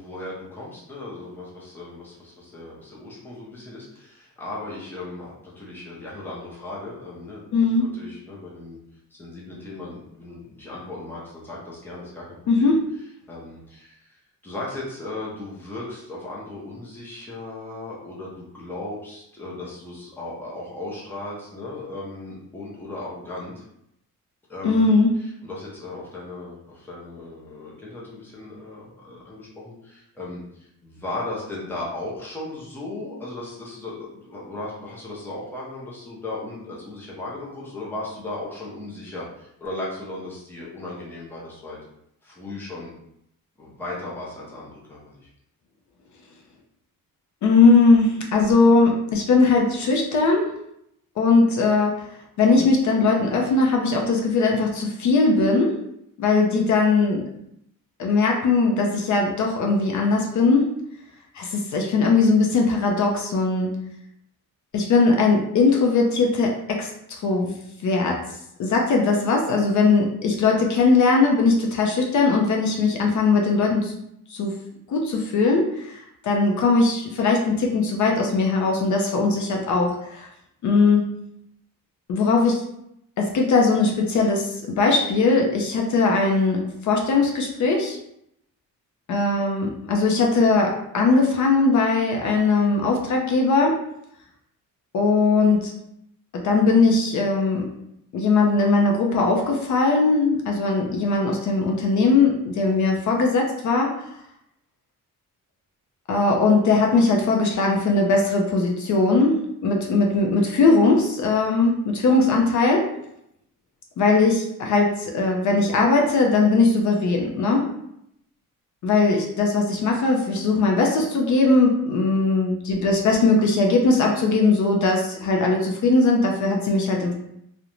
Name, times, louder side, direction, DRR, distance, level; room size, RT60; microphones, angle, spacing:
voice 1, 0.0-8.8 9.1-12.7 13.3-23.6 24.5-24.9 25.2-41.8 42.2-42.9 43.6-45.3, left 2 dB, 5° left, -5 dB, 0.5 m, -36 dB
voice 2, 7.5-7.9 12.5-12.9 24.6-25.1 47.4-50.5 51.2-52.0 52.4-55.8 56.2-57.2 58.0-60.8 61.3-63.8 64.7-67.5 67.8-68.2 68.6-74.0 74.3-74.6 74.9-80.3 80.6-81.1 82.1-82.6 83.2-88.0 89.1-93.8 94.9-95.7 96.3-97.7 98.1-103.9 106.1-112.9 114.0-117.7 118.8-127.1, left 3 dB, 55° left, 0 dB, 0.4 m, -20 dB
2.4 x 2.1 x 2.9 m, 0.77 s
wide cardioid pair, 170°, 35 cm